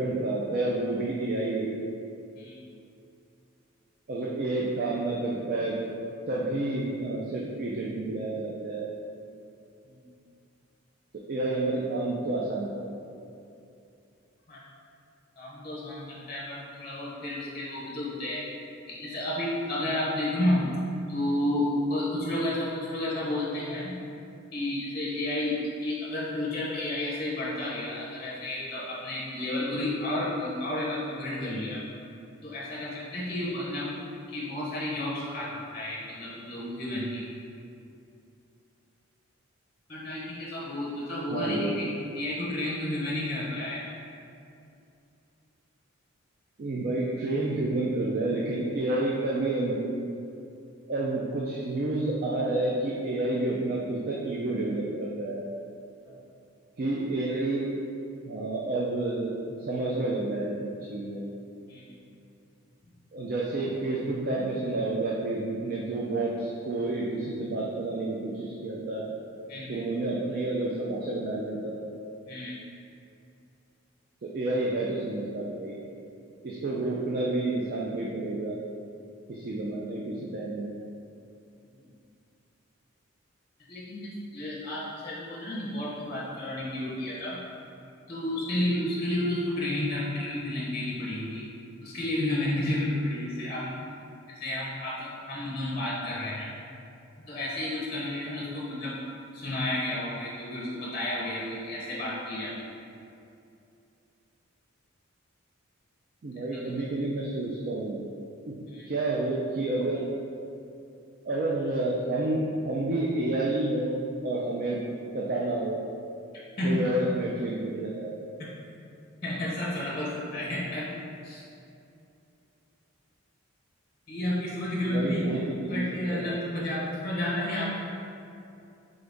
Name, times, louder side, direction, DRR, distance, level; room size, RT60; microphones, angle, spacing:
voice 1, 0.0-1.8 4.1-5.8 6.3-8.9 11.3-13.0 41.3-41.7 46.6-49.9 50.9-55.5 56.8-57.7 58.2-61.2 63.1-69.1 69.7-71.8 74.2-75.8 76.4-78.6 79.3-80.7 106.2-108.0 108.5-108.6 108.9-110.0 111.2-114.8 115.1-115.8 116.6-118.1 124.8-125.8 126.1-126.4, right 2 dB, 45° right, -3 dB, 0.4 m, -29 dB
voice 2, 15.4-18.4 18.9-20.7 21.1-24.0 24.5-31.8 32.4-34.0 34.3-37.3 39.9-43.8 56.0-56.2 61.7-61.9 69.5-69.9 72.3-72.6 83.7-87.4 88.1-91.4 91.8-93.7 94.4-96.5 97.3-99.0 99.3-102.7 106.5-106.6 108.7-108.9 116.6-116.8 118.4-118.5 119.2-120.9 121.2-121.4 124.1-127.9, left 1 dB, 25° left, -6 dB, 0.6 m, -31 dB
3.8 x 3.8 x 3.4 m, 2.6 s
head